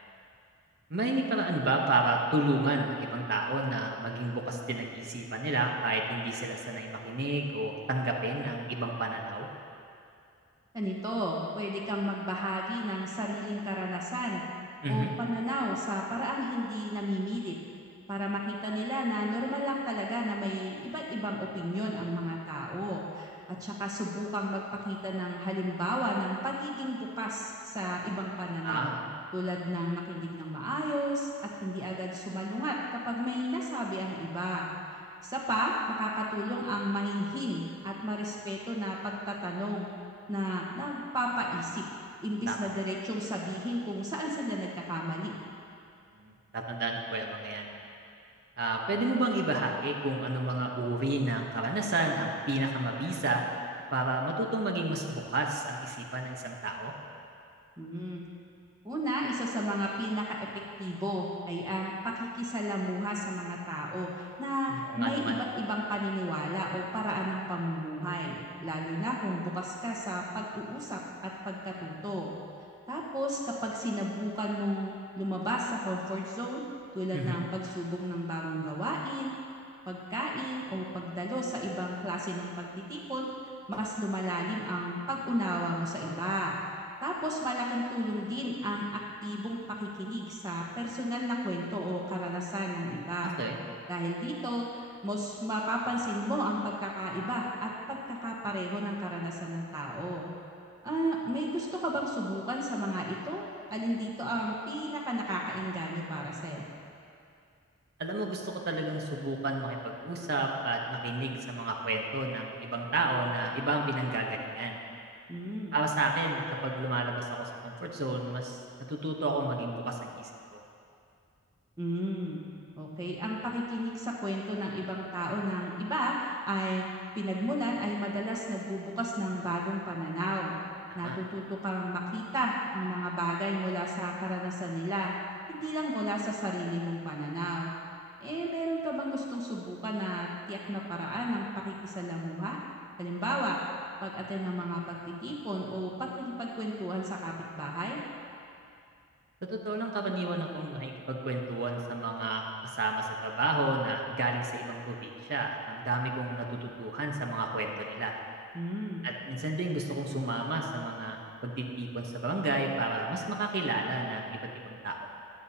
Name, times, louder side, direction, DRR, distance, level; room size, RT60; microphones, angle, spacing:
voice 1, 0.9-9.5 14.8-15.1 28.6-29.0 42.5-42.6 46.2-47.7 48.6-53.4 53.9-56.9 64.7-65.3 77.1-77.4 93.2-93.6 108.0-114.8 115.7-118.6 118.9-120.6 130.9-131.2 149.5-152.5 152.8-158.2 159.0-165.1, right 2 dB, 50° right, 2 dB, 1.1 m, -31 dB
voice 2, 10.7-14.4 14.9-17.6 18.1-28.9 29.3-32.8 33.0-39.9 40.3-41.9 42.2-45.3 57.8-58.3 58.8-72.3 72.9-76.6 76.9-79.3 79.9-83.3 83.7-86.6 87.0-93.3 93.9-100.3 100.8-106.7 115.3-115.7 121.8-122.4 122.8-130.6 130.9-135.1 135.5-137.7 138.2-142.6 143.0-143.6 144.0-148.0 158.5-159.0, equal, 20° right, -2 dB, 1.3 m, -33 dB
15.0 x 11.0 x 2.9 m, 2.4 s
head